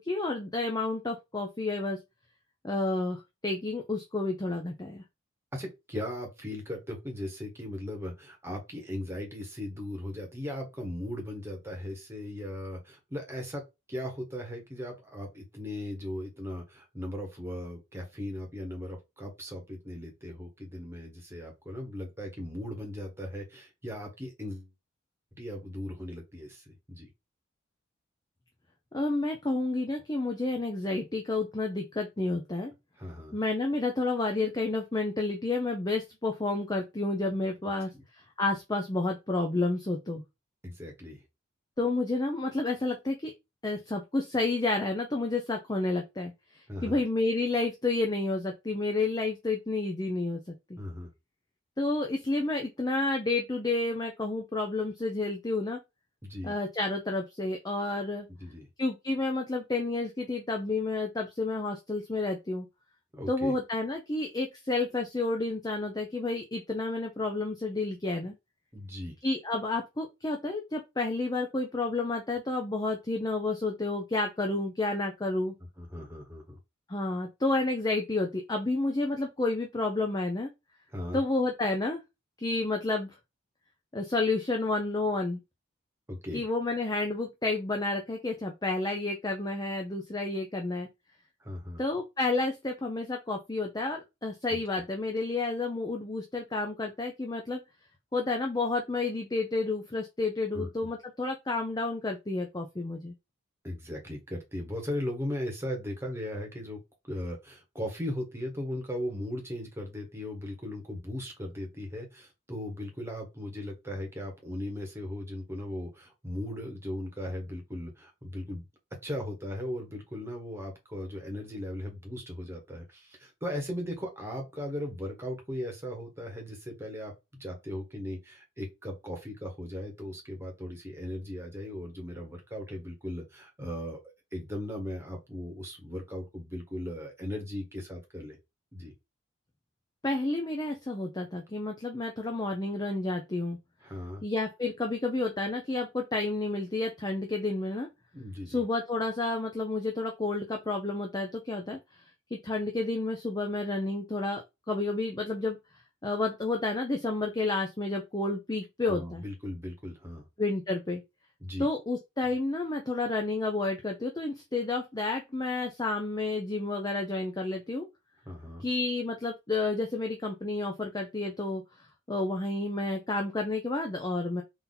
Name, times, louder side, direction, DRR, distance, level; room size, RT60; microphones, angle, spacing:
voice 1, 0.0-2.0 2.6-5.0 28.9-32.7 33.3-37.9 38.4-40.2 41.8-43.3 43.6-46.3 46.8-50.4 50.7-50.8 51.8-55.8 56.4-58.3 58.8-62.7 63.3-68.3 69.2-75.5 76.9-80.5 81.1-82.0 82.4-83.1 83.9-85.4 86.3-90.9 91.8-97.6 98.1-103.1 140.0-143.6 144.2-147.9 148.5-151.8 152.4-154.4 154.7-155.6 156.0-159.2 160.4-161.0 161.6-167.8 168.6-171.6 172.1-174.4, left 2 dB, 20° left, 2 dB, 0.5 m, -30 dB
voice 2, 5.5-13.6 13.9-24.7 25.3-27.1 33.0-33.3 37.9-38.0 40.6-41.2 46.7-47.0 50.8-51.1 56.2-56.5 58.4-58.7 63.1-63.5 68.7-69.1 75.8-76.6 80.9-81.2 86.1-86.4 91.4-91.8 94.5-94.6 100.5-100.7 103.6-106.8 107.1-118.6 119.0-134.0 134.3-138.4 138.7-138.9 143.8-144.2 148.1-148.6 158.9-160.2 161.4-161.7 168.2-168.7, left 1 dB, 10° right, 2 dB, 1.2 m, -38 dB
4.0 x 2.8 x 3.9 m, 0.23 s
head